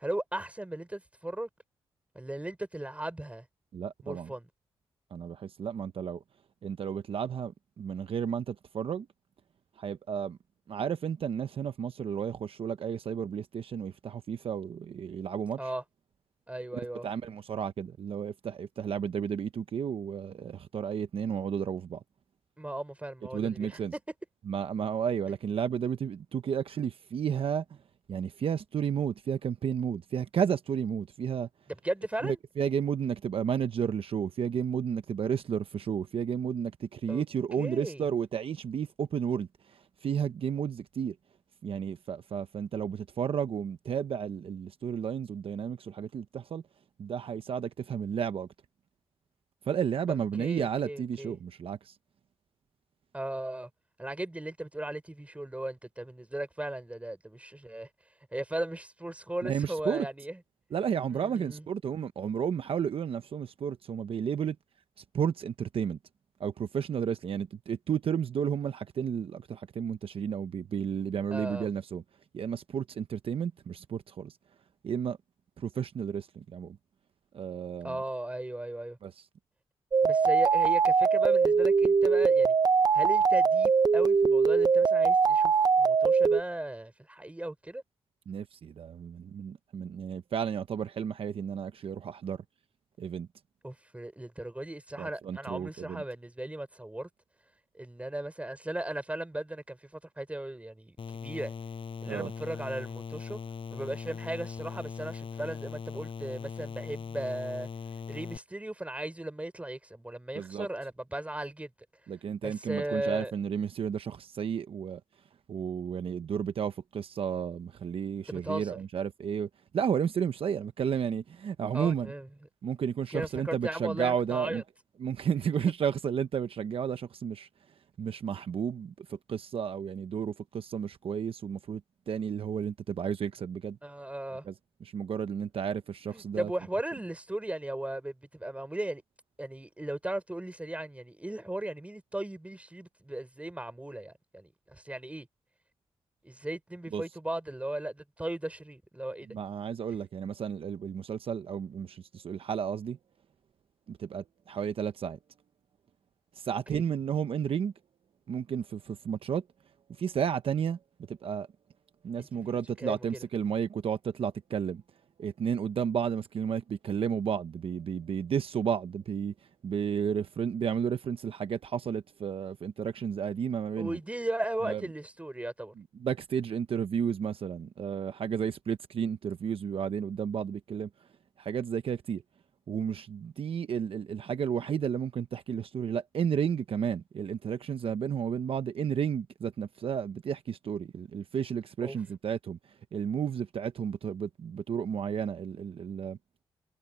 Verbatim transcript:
هل هو احسن من اللي انت تتفرج ولا اللي انت تلعبها لا مور طبعا. فن؟ انا بحس لا، ما انت لو انت لو بتلعبها من غير ما انت تتفرج هيبقى، عارف انت الناس هنا في مصر اللي هو يخشوا لك اي سايبر بلاي ستيشن ويفتحوا فيفا ويلعبوا ماتش. اه ايوه الناس ايوه. بتعمل مصارعة كده، اللي هو يفتح يفتح لعبة دبليو دبليو اي تو كيه واختار اي اتنين واقعدوا يضربوا في بعض. ما اه ما فعلا، ما it هو ده wouldn't اللي make بيحصل. sense. ما ما هو ايوه، لكن لعبة دبليو تو كيه اكشلي فيها، يعني فيها ستوري مود، فيها كامبين مود، فيها كذا ستوري مود، فيها ده بجد فعلا. فيها فيها جيم مود انك تبقى مانجر لشو، فيها جيم مود انك تبقى ريسلر في شو، فيها جيم مود انك تكرييت يور اون اوكي. ريسلر وتعيش بيه في اوبن وورلد. فيها جيم مودز كتير يعني. ف... ف... فانت لو بتتفرج ومتابع الستوري لاينز والداينامكس والحاجات اللي بتحصل، ده هيساعدك تفهم اللعبة اكتر. فاللعبة مبنية اوكي على اوكي التي في شو اوكي. مش العكس. اه انا عاجبني اللي انت بتقول عليه تي في شو، اللي هو انت انت بالنسبه لك فعلا ده ده, ده مش هي فعلا مش سبورتس ما هي خالص، مش هو سبورت. يعني. لا لا، هي عمرها ما كانت امم سبورت. هم عمرهم ما حاولوا يقولوا لنفسهم سبورتس. هم بيليبلت سبورتس انترتينمنت او بروفيشنال ريسلينج. يعني التو تيرمز دول هم الحاجتين الاكتر حاجتين منتشرين او بي بي اللي بيعملوا ليبل بيها اه لنفسهم. يا اما سبورتس انترتينمنت مش سبورتس خالص، يا اما بروفيشنال ريسلينج عموما. آه اه ايوه ايوه ايوه. بس بس هي هي كفكره بقى بالنسبه لك انت بقى، يعني هل انت ديب قوي في الموضوع اللي انت مثلا عايز تشوف موتوشا بقى في الحقيقه وكده؟ نفسي ده من من من يعني فعلا يعتبر حلم حياتي ان انا اكشلي اروح احضر ايفنت اوف للدرجه دي الصراحه. انا فرونت انا رو عمري في الصراحه ايفنت. بالنسبه لي ما اتصورت ان انا مثلا، اصل انا انا فعلا بجد انا كان في فتره في حياتي يعني كبيره ان انا اه بتفرج على الموتوشو ما ببقاش فاهم حاجه الصراحه، بس انا عشان فعلا زي ما انت قلت مثلا بحب آه، ري ميستيريو، فانا عايزه لما يطلع يكسب، ولما يخسر انا بالظبط. ببقى بزعل جدا. لكن انت بس يمكن ما تكونش عارف اه ان ري ميستيريو ده شخص سيء و... ويعني الدور بتاعه في القصة مخليه انت شرير او بتهزر. مش عارف ايه. لا هو ري ميستيريو مش سيء، انا بتكلم يعني اه عموما. تمام. ممكن يكون كده الشخص اللي انت افتكرت يا عم والله انا بتشجعه كنت ده هعيط. ممكن, ممكن تكون الشخص اللي انت بتشجعه ده شخص مش مش محبوب في القصة، او يعني دوره في القصة مش كويس، والمفروض التاني اللي هو اللي انت تبقى عايزه يكسب بجد. آه آه. وهكذا، مش مجرد ان انت عارف الشخص طب ده كان وحوار شخص. الستوري يعني هو ب- بتبقى معمولة يعني، يعني لو تعرف تقول لي سريعا يعني ايه الحوار، يعني مين الطيب مين الشرير، بتبقى ازاي معمولة يعني، يعني اصل يعني ايه، ازاي اتنين بص، بيفايتوا بعض اللي هو لا ده الطيب ده شرير اللي هو ايه ده؟ ما انا عايز اقول لك يعني مثلا ال- المسلسل او مش الس- الحلقة قصدي بتبقى حوالي ثلاث ساعات. ساعتين اوكي. منهم ان رينج ممكن في, في, في ماتشات، وفي ساعة تانية بتبقى ناس مجرد مفيش تطلع كلام وكده. تمسك المايك وتقعد تطلع تتكلم. اتنين قدام بعض ماسكين المايك بيكلموا بعض، بي بي بيدسوا بعض، بي بي ريفرن بيعملوا ريفرنس لحاجات حصلت في في انتراكشنز قديمة ما بينهم. ودي بقى وقت الستوري يعتبر. باك ستيج انترفيوز مثلا، آه، حاجة زي سبليت سكرين انترفيوز بيبقوا قاعدين قدام بعض بيتكلموا. حاجات زي كده كتير. ومش دي ال ال الحاجة الوحيدة اللي ممكن تحكي الستوري، لا ان رينج كمان الانتراكشنز ما بينهم وبين بعض ان رينج ذات نفسها بتحكي ستوري. الفيشل اكسبريشنز اوف. بتاعتهم، الموفز بتاعتهم بط- بط- بطرق معينة، ال ال ال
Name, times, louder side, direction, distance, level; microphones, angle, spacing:
voice 1, 0.0-1.5 2.1-3.4 4.0-4.4 15.6-15.8 16.5-17.1 22.6-23.8 31.8-32.4 37.1-37.2 37.6-38.1 50.1-51.3 53.1-53.7 54.0-57.9 58.3-60.4 61.1-61.6 71.3-71.7 77.8-79.0 80.0-82.5 82.9-87.8 93.6-97.1 97.8-99.8 100.2-101.0 101.2-101.5 102.0-103.4 103.7-107.7 108.1-111.7 112.4-113.3 118.3-118.8 121.7-122.3 123.1-124.6 133.8-134.4 136.1-139.0 139.4-145.3 146.2-149.3 156.7-156.8 162.2-163.2 173.8-175.7 191.8-192.0, right 1 dB, 15° right, 5.6 m, -36 dB
voice 2, 3.7-4.3 5.1-6.2 6.6-9.1 9.8-10.4 10.7-15.7 16.7-22.0 23.3-23.9 24.5-27.8 28.1-31.5 32.2-41.2 41.6-46.6 47.0-48.5 49.6-52.0 59.4-60.1 60.7-64.6 65.1-66.0 66.4-72.0 72.3-74.4 74.8-75.2 75.6-76.8 77.3-78.0 79.0-79.3 88.3-92.4 93.0-93.3 95.0-96.0 102.1-102.3 110.3-110.7 112.1-115.0 115.5-122.1 122.6-124.6 125.0-127.5 128.0-131.8 132.1-133.8 134.4-134.5 134.8-136.5 146.9-147.0 149.3-153.0 153.9-155.2 156.3-157.7 158.3-159.4 160.0-160.8 161.1-161.5 162.0-164.8 165.2-169.3 169.6-174.0 174.6-174.8 175.8-180.9 181.4-182.2 182.7-192.6 192.9-196.2, right 7 dB, 75° right, 0.9 m, -32 dB
sound 1, 79.9-86.4, right 5 dB, 45° right, 0.5 m, -22 dB
sound 2, 101.0-108.4, left 6 dB, 65° left, 7.3 m, -40 dB
cardioid pair, 65°, 10 cm